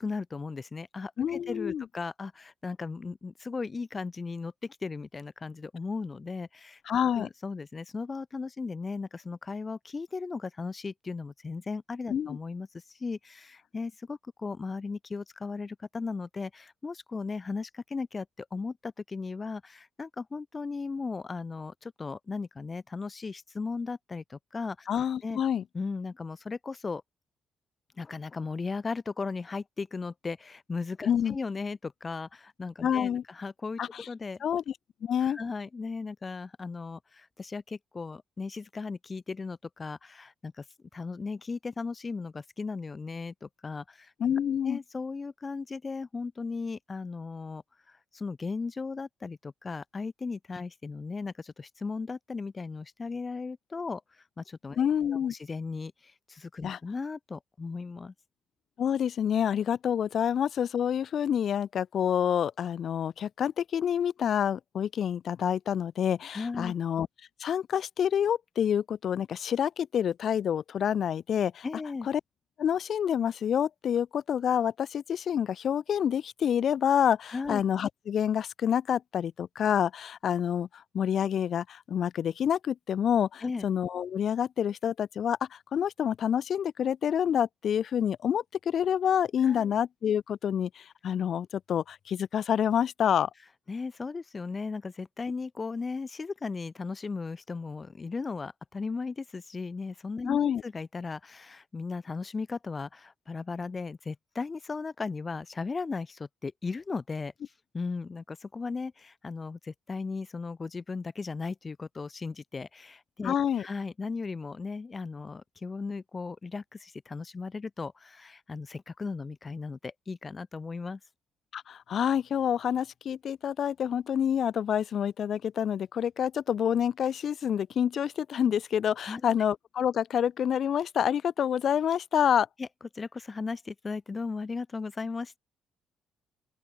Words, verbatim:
くなると思うんですね。あ、う受けてるーん。とか、あ、なんか、んん、すごいいい感じに乗ってきてるみたいな感じで思うので、はい。そうですね、その場を楽しんでね、なんかその会話を聞いてるのが楽しいっていうのも全然ありだとうん。思いますし、え、すごくこう周りに気を使われる方なので、もしこうね、話しかけなきゃって思った時には、なんか本当にもうあの、ちょっと何かね、楽しい質問だったりとか、ああ、ね、はい。うん、なんかもうそれこそなかなか盛り上がるところに入っていくのって難しうん。いよねとか、なんかね、なんはい。か、はこういうあ、ところでそうですね。はい、ね、なんかあの、私は結構ね、静かに聞いてるのとか、なんか、すたのね、聞いて楽しむのが好きなのよねとか、なんかうーね、ん。そういう感じでほんとにあの、その現状だったりとか、相手に対してのね、なんかちょっと質問だったりみたいのをしてあげられると、ま、ちょっとね、うー会話もん。自然に続くのあかなと思います。そうですね、ありがとうございます。そういう風になんかこう、あの、客観的に見たご意見いただいたので、はい。あの、参加してるよっていうことをなんかしらけてる態度を取らないで、えあ、え。これ楽しんでますよっていうことが私自身が表現できていれば、はい。あの、発言が少なかったりとか、あの、盛り上げがうまくできなくっても、ええ。その盛り上がってる人たちは、あ、この人も楽しんでくれてるんだっていう風に思ってくれればいいんだはい。なっていうことに、あの、ちょっと気づかされました。ね、そうですよね。なんか絶対にこうね、静かに楽しむ人もいるのは当たり前ですし、ね、そんなにはい。人数がいたら、みんな楽しみ方はバラバラで、絶対にその中には喋らない人っているので、うん、なんかそこはね、あの、絶対にそのご自分だけじゃないということを信じて、ではい。はい、何よりもね、あの、気をぬこうリラックスして楽しまれると、あの、せっかくの飲み会なのでいいかなと思います。はい、今日はお話聞いていただいて、ほんとにいいアドバイスもいただけたので、これからちょっと忘年会シーズンで緊張してたんですけど、はい。あの、心が軽くなりました。ありがとうございました。いえ、こちらこそ話していただいてどうもありがとうございまし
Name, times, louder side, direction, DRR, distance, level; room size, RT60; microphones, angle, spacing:
voice 1, 0.0-6.8 7.1-24.9 25.2-25.4 25.7-27.0 28.0-33.8 34.1-34.4 35.2-40.6 40.9-44.1 44.6-54.0 54.4-58.1 66.3-66.7 71.6-72.1 77.3-77.6 83.4-83.6 89.4-89.7 93.7-107.3 107.7-121.0 129.1-129.3 132.6-132.7 132.9-135.4, left 4 dB, 35° left, 4.2 m, -36 dB
voice 2, 1.2-1.8 6.9-7.3 12.1-12.4 24.9-25.6 31.1-31.4 32.8-33.2 33.8-34.1 34.4-34.7 35.0-35.4 44.2-44.8 54.8-55.3 56.6-56.8 58.8-67.1 67.4-71.6 72.1-72.2 72.6-93.3 100.3-100.6 113.2-113.6 121.5-132.5, left 9 dB, 60° left, 2.1 m, -28 dB
open air
hypercardioid pair, 50°, 0 cm